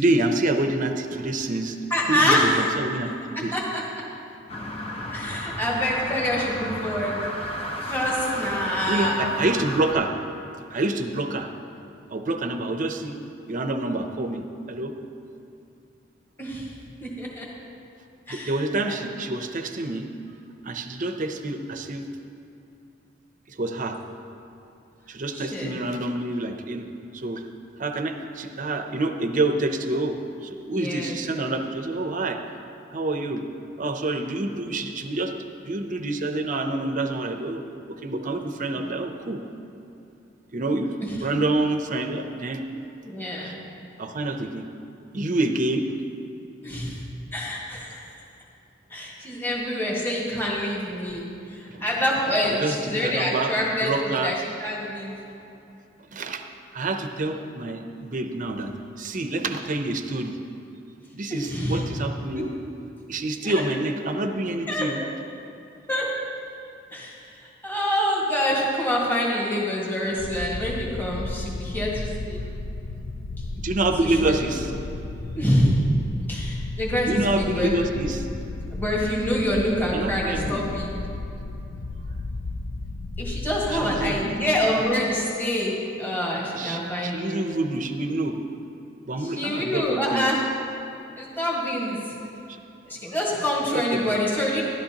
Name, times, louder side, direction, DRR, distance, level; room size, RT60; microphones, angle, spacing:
voice 1, 0.0-1.8 2.1-3.5 8.9-10.1 10.7-11.5 12.1-13.2 13.5-14.9 18.3-20.1 20.6-22.1 23.5-24.0 25.1-26.9 27.1-27.4 27.8-32.4 32.9-33.4 33.8-35.3 35.6-37.6 38.0-39.4 40.5-40.9 41.2-42.7 43.4-43.6 44.0-44.7 45.1-45.9 51.7-51.8 52.4-54.4 56.1-56.4 56.7-60.4 61.1-62.5 63.1-65.0 73.6-74.7 77.1-78.3 79.9-80.6 83.7-84.5 86.6-88.4 89.1-90.2 92.5-92.6 93.7-94.2, right 2 dB, 45° right, 6 dB, 0.6 m, -27 dB
voice 2, 1.9-2.5 3.5-3.7 5.1-7.3 7.8-9.2 16.4-16.7 17.0-17.5 18.3-18.5 18.8-19.0 25.3-25.7 30.7-31.2 38.8-38.9 41.0-41.1 43.1-43.6 46.6-47.1 47.3-48.1 48.9-51.2 51.5-55.1 61.3-61.9 62.3-62.4 63.4-63.6 64.7-64.9 65.9-66.1 66.9-72.4 74.0-74.3 75.4-75.8 76.3-77.7 78.7-80.9 83.2-85.7 86.0-87.4 89.2-90.4 91.2-92.0 92.9-94.6, equal, 10° left, -5 dB, 1.7 m, -26 dB
sound 1, 4.5-9.9, left 1 dB, 35° left, 1.1 m, -33 dB
sound 2, 70.2-84.1, left 2 dB, 85° left, 0.5 m, -34 dB
13.0 x 11.5 x 2.9 m, 2.7 s
head